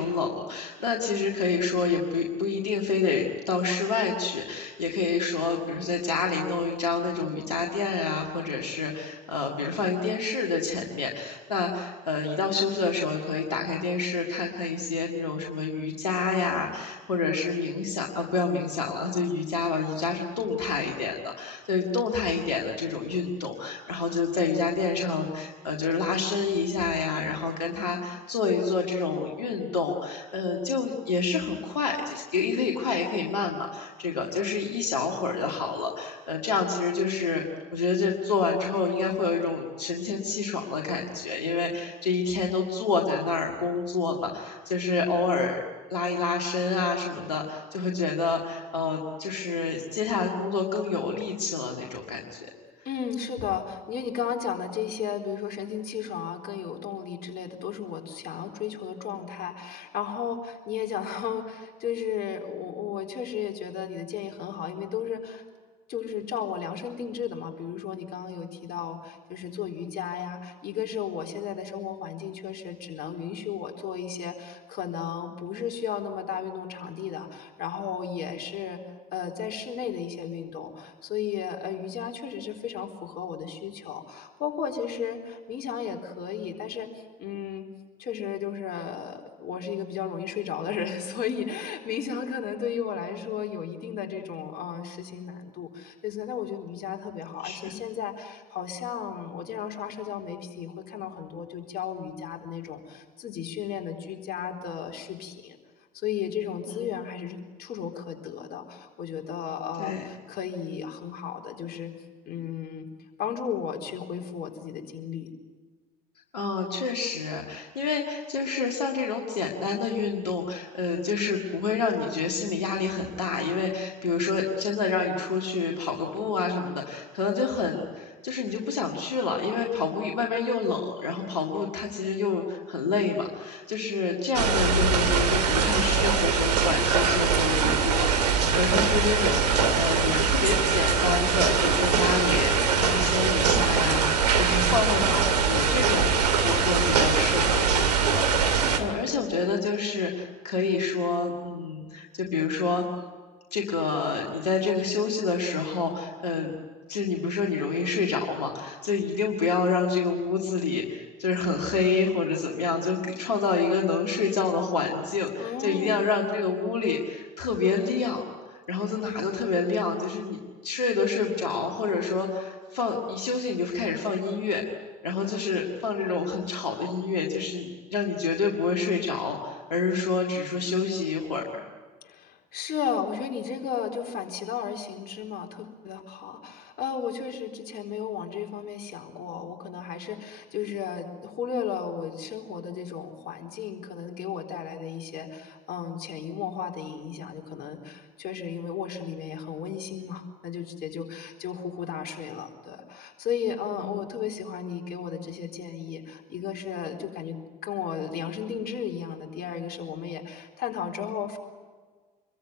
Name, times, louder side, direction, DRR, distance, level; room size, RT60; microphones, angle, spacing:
voice 1, 0.0-37.4 37.7-45.6 45.9-52.5 97.4-97.6 106.7-106.9 109.8-110.0 116.3-146.1 146.4-152.8 153.5-156.5 156.9-168.2 168.5-174.6 175.0-181.7 203.7-204.0, left 5 dB, 85° left, 0 dB, 2.0 m, -28 dB
voice 2, 52.8-65.4 65.9-78.8 79.1-87.7 88.0-105.6 106.0-111.9 112.3-112.9 113.2-115.3 165.4-166.0 182.0-207.4 207.6-211.4, left 8 dB, 50° left, 2 dB, 4.1 m, -34 dB
sound 1, 134.3-148.8, right 6 dB, 85° right, 2.2 m, -23 dB
27.5 x 22.0 x 9.3 m, 1.4 s
figure-of-eight pair, 55°, 20 cm